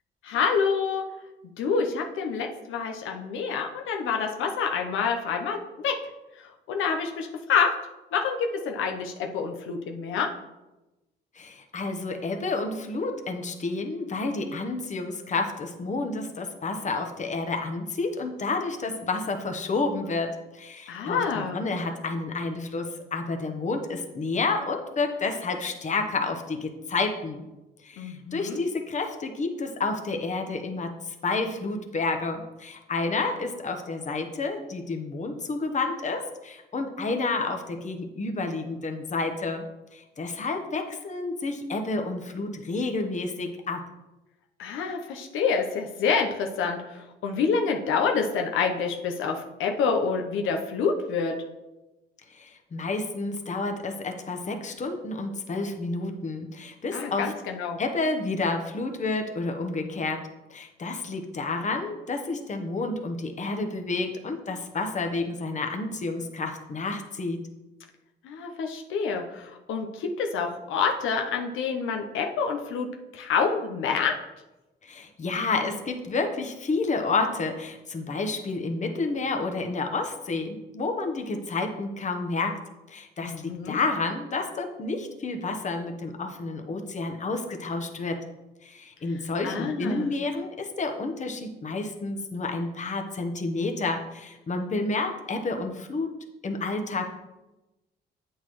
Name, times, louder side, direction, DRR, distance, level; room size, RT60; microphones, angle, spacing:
voice 1, 0.2-1.0 1.6-5.9 6.4-7.7 8.1-10.3 20.9-21.6 28.0-28.6 44.6-51.3 56.9-57.8 68.2-72.9 73.1-74.1 83.2-83.8 89.4-90.1, left 5 dB, 85° left, 3 dB, 0.8 m, -27 dB
voice 2, 11.3-27.4 27.8-39.7 39.9-43.8 52.3-57.3 57.8-67.4 74.8-82.6 82.9-88.2 88.6-96.1 96.4-97.1, left 3 dB, 35° left, 4 dB, 1.0 m, -30 dB
8.4 x 6.5 x 3.1 m, 1.0 s
cardioid pair, 90°, 20 cm